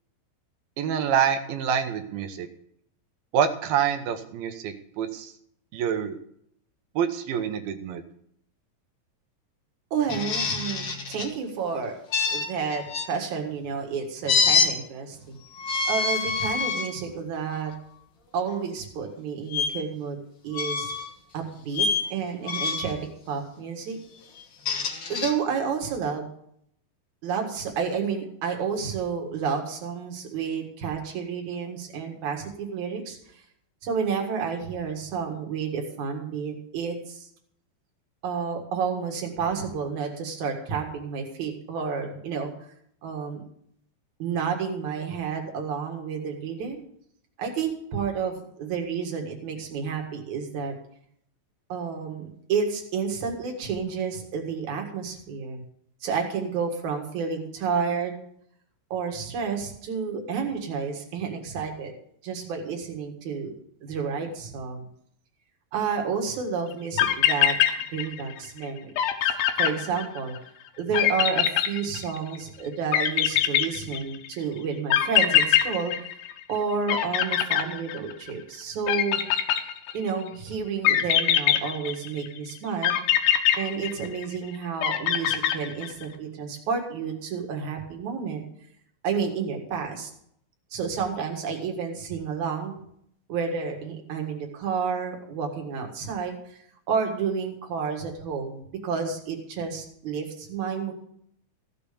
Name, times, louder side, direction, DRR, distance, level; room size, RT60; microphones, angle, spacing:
voice 1, 0.8-2.5 3.3-5.3 5.7-6.2 7.0-8.0, right 8 dB, 80° right, 7 dB, 2.8 m, -26 dB
voice 2, 9.9-11.9 12.3-15.4 15.9-17.7 18.3-20.2 20.4-20.9 21.3-21.8 22.1-23.0 23.3-24.0 25.1-26.2 27.2-33.4 33.8-37.3 38.2-42.5 43.0-43.4 44.2-46.8 47.4-50.7 51.7-55.6 56.0-58.2 58.9-61.9 62.2-63.5 63.8-64.8 65.7-67.6 67.9-68.9 69.3-69.4 69.6-70.3 70.8-76.1 76.5-79.2 79.9-82.9 83.6-88.4 89.0-90.1 90.7-92.8 93.3-96.6 96.9-100.9, right 6 dB, 60° right, 3 dB, 3.1 m, -30 dB
sound 1, 10.1-11.3 12.1-13.1 14.3-14.7 15.5-16.9 17.5-17.7 19.5-19.7 20.5-21.1 21.7-22.0 22.5-23.0 24.4-25.3, left 5 dB, 50° left, 1.4 m, -26 dB
sound 2, 66.7-66.8 67.0-68.3 68.6-68.7 69.0-70.4 70.9-72.4 72.9-74.3 74.9-76.6 76.9-78.3 78.9-80.1 80.9-82.3 82.8-84.4 84.8-86.0, left 11 dB, 85° left, 3.0 m, -23 dB
15.0 x 6.9 x 6.9 m, 0.69 s
omnidirectional pair, 4.2 m